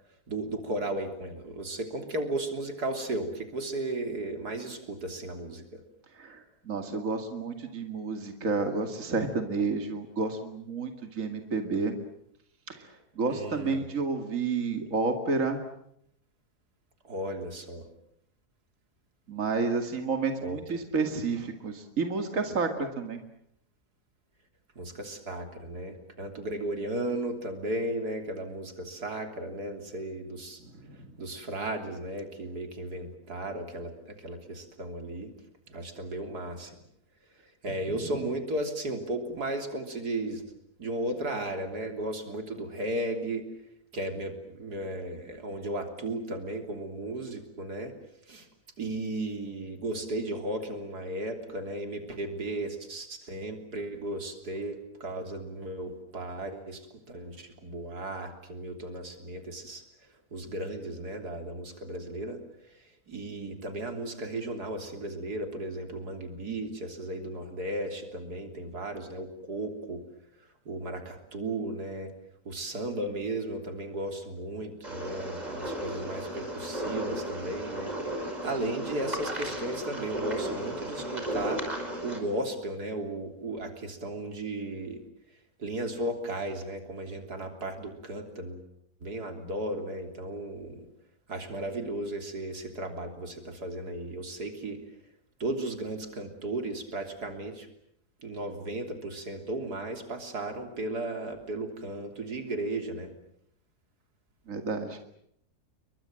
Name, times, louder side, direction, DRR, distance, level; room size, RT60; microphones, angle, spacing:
voice 1, 0.3-5.8 13.3-13.8 17.0-17.8 20.4-20.6 24.8-30.6 31.2-35.3 35.7-36.8 37.6-40.4 40.8-43.4 43.9-47.9 48.3-48.5 48.8-56.8 57.1-59.8 60.3-62.4 63.1-70.0 70.7-72.1 72.5-77.9 78.4-81.6 82.0-85.0 85.6-88.6 89.0-90.9 91.3-94.8 95.4-97.7 98.2-103.1, right 1 dB, 90° right, 5 dB, 3.9 m, -35 dB
voice 2, 6.7-11.9 12.7-12.9 13.2-15.6 19.3-23.2 104.5-105.0, right 4 dB, 55° right, 5 dB, 2.7 m, -30 dB
sound 1, 74.8-82.2, right 1 dB, 25° right, 5.2 m, -34 dB
29.5 x 23.5 x 7.7 m, 0.74 s
omnidirectional pair, 1.6 m